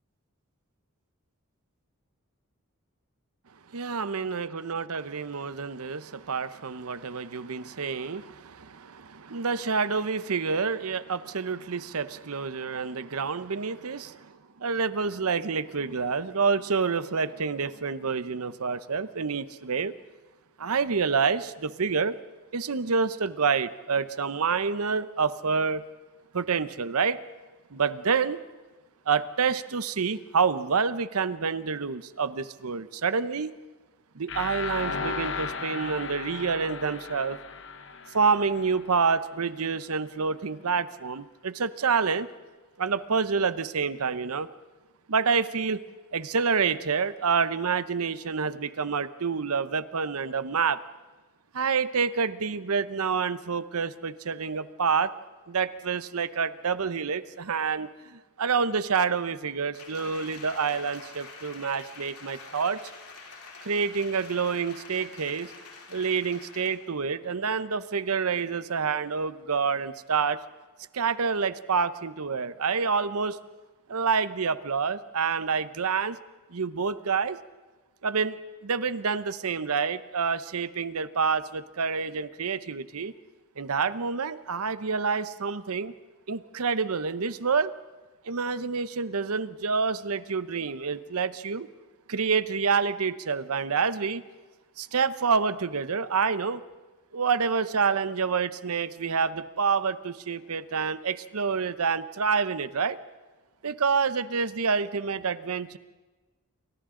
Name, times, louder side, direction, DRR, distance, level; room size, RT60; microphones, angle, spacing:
voice 1, 3.7-19.9 20.6-22.2 22.5-25.8 26.3-27.2 27.7-28.4 29.1-33.5 34.1-37.4 38.1-42.3 42.8-44.5 45.1-45.8 46.1-50.8 51.5-55.1 55.5-62.8 63.6-65.5 65.9-70.4 70.9-73.4 73.9-76.2 76.5-77.4 78.0-83.1 83.6-85.9 86.3-87.7 88.2-91.7 92.1-94.2 94.8-96.6 97.1-103.0 103.6-105.8, right 5 dB, 85° right, 14 dB, 0.8 m, -28 dB
sound 1, 34.3-39.2, left 5 dB, 60° left, 1.2 m, -36 dB
Applause, 59.7-66.9 67.3-67.4, left 4 dB, 90° left, 4.5 m, -46 dB
29.5 x 24.5 x 3.8 m, 1.2 s
head